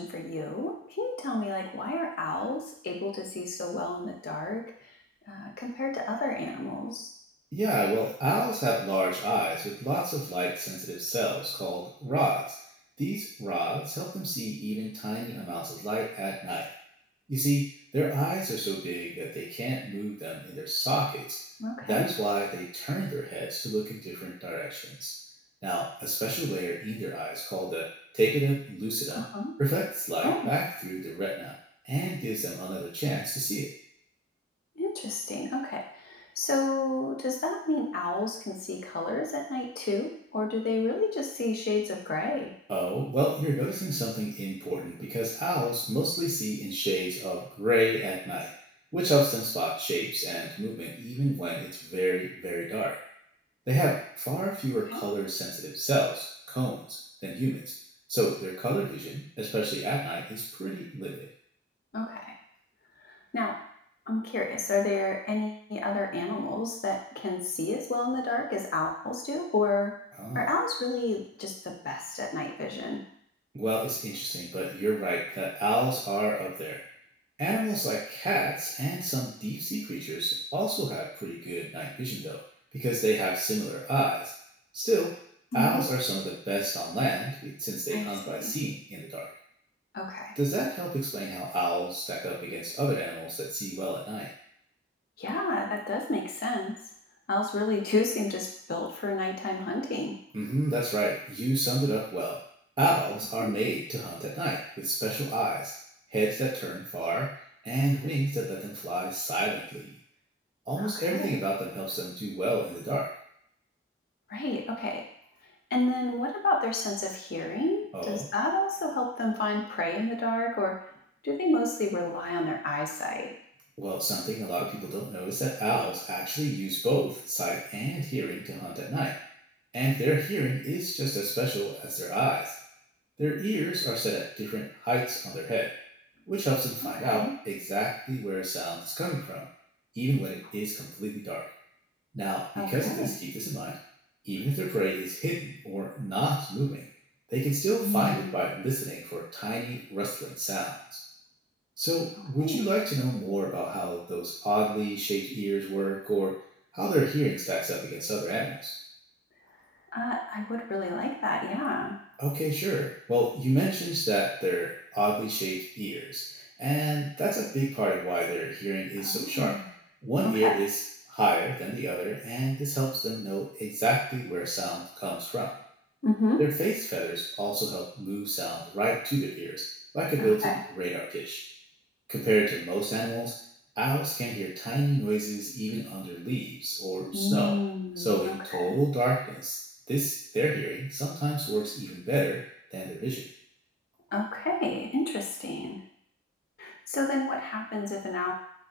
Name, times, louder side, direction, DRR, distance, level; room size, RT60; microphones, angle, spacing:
voice 1, 0.0-4.6 5.3-7.1 21.6-22.0 29.1-29.5 30.2-30.5 34.8-42.5 54.9-55.0 61.9-62.3 63.1-63.6 64.1-69.9 70.3-73.0 85.5-85.8 87.9-88.1 88.4-88.5 89.9-90.3 95.2-96.8 97.3-100.1 103.4-103.5 110.8-111.3 114.3-115.0 115.7-120.8 121.2-123.3 136.8-137.3 142.6-143.1 147.8-148.4 152.4-152.7 159.9-162.0 169.0-169.7 170.2-170.5 176.0-176.4 180.2-180.6 187.1-188.7 194.1-195.8 196.6-198.3, left 2 dB, 55° left, 1 dB, 0.6 m, -30 dB
voice 2, 7.5-12.6 13.0-16.7 17.3-17.7 17.9-21.4 21.8-25.1 25.6-27.9 28.1-29.2 29.6-31.5 31.8-33.7 42.7-48.5 48.9-53.0 53.7-57.0 57.2-57.7 58.1-61.3 70.2-70.5 73.5-76.8 77.4-82.4 82.7-84.3 84.7-85.1 85.5-89.3 90.4-94.3 100.3-102.4 102.8-105.7 106.1-107.3 107.6-109.9 110.7-113.1 117.9-118.3 123.8-129.2 129.7-132.5 133.2-135.7 136.3-139.4 139.9-141.5 142.1-143.8 144.2-146.8 147.3-151.0 151.8-156.4 156.7-158.7 162.2-169.6 170.0-170.8 171.1-175.5 176.4-179.6 179.9-181.4 182.1-183.3 183.8-187.5 188.0-189.6 189.9-192.4 192.7-193.2, right 1 dB, 25° right, -4 dB, 0.4 m, -30 dB
3.6 x 2.5 x 2.5 m, 0.63 s
head